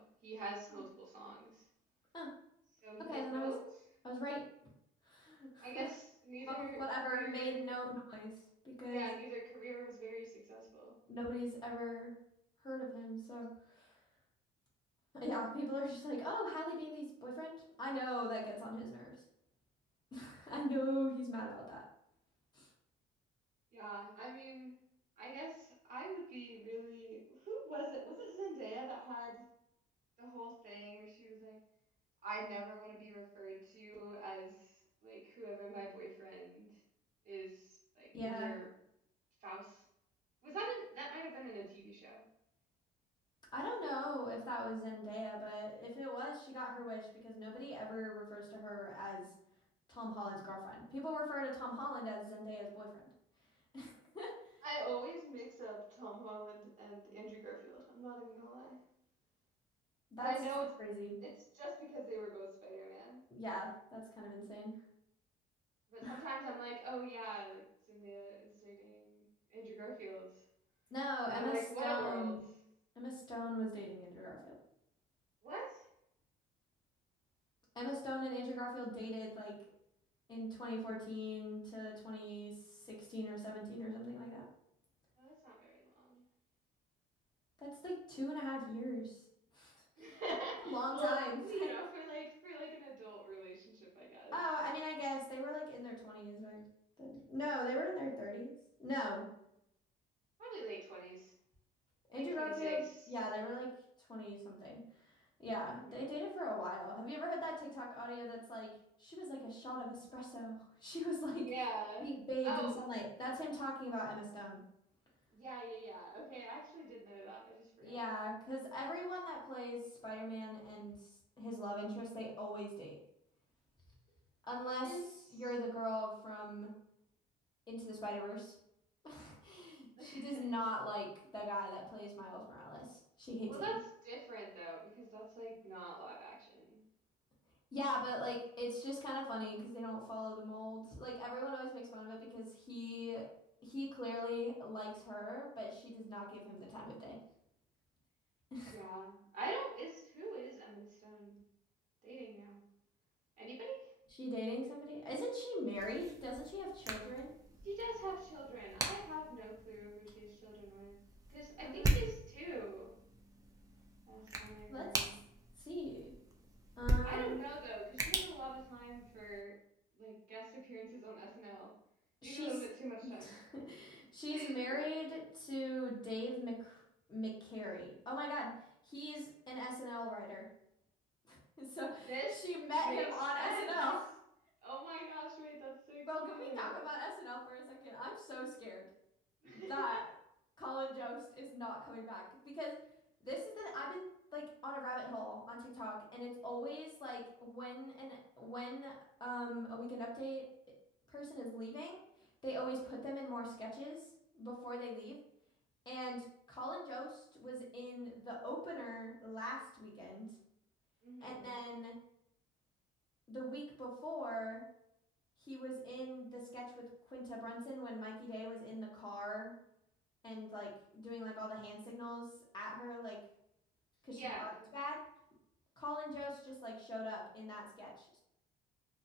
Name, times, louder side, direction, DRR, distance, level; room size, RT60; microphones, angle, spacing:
voice 1, 0.0-1.7 2.8-3.6 5.6-6.8 7.1-7.7 8.8-10.9 23.7-24.7 25.2-29.5 30.2-31.6 32.2-36.8 37.2-38.7 39.4-39.8 40.4-42.2 54.6-58.8 60.2-60.7 61.2-63.2 65.9-69.2 69.5-70.4 71.2-72.3 75.4-75.8 85.2-86.2 90.0-94.3 100.4-101.3 102.1-102.9 105.8-105.9 111.4-112.1 112.4-112.8 115.3-118.0 124.8-125.1 125.3-125.4 130.0-130.5 133.5-136.8 148.7-151.4 152.0-152.6 153.4-153.9 157.6-161.0 161.3-162.9 164.1-165.2 167.0-169.5 170.0-171.7 172.2-173.4 174.3-174.8 182.1-182.4 182.8-183.1 183.3-183.7 184.6-186.9 189.4-190.0 211.0-211.6 224.1-224.7, right 2 dB, 50° right, -3 dB, 1.1 m, -46 dB
voice 2, 3.1-3.5 4.0-4.4 5.0-5.9 6.5-8.3 8.6-9.1 11.1-12.1 12.6-13.9 15.1-19.1 20.1-21.8 22.5-22.7 38.1-38.5 43.5-49.3 49.9-52.9 53.7-54.3 60.1-60.3 60.8-61.1 63.3-64.7 66.0-66.2 70.9-72.4 73.0-74.4 77.7-79.6 80.3-84.5 87.6-89.2 89.5-90.2 90.6-91.7 94.3-96.6 97.0-98.5 98.8-99.3 102.1-103.7 104.0-108.7 109.0-111.5 112.0-114.6 117.8-121.1 121.4-123.0 124.5-124.9 125.3-126.7 127.7-128.6 129.0-131.1 131.3-133.5 137.7-143.2 143.6-147.2 148.5-148.7 154.2-157.3 161.6-161.9 164.7-165.1 165.6-166.1 166.8-167.4 172.2-172.6 173.0-176.8 177.1-180.5 181.2-184.1 186.1-188.8 189.4-190.1 190.6-192.3 192.5-192.7 193.2-198.9 199.2-200.4 201.1-202.0 202.4-204.1 204.3-205.2 205.9-210.3 211.2-211.9 213.3-214.6 215.4-219.5 220.2-222.3 222.5-223.2 224.0-225.0 225.8-228.2, equal, 25° left, -3 dB, 0.9 m, -42 dB
sound 1, 155.7-169.4, right 1 dB, 20° right, 0.4 m, -41 dB
2.8 x 2.2 x 2.5 m, 0.72 s
cardioid pair, 110°, 17 cm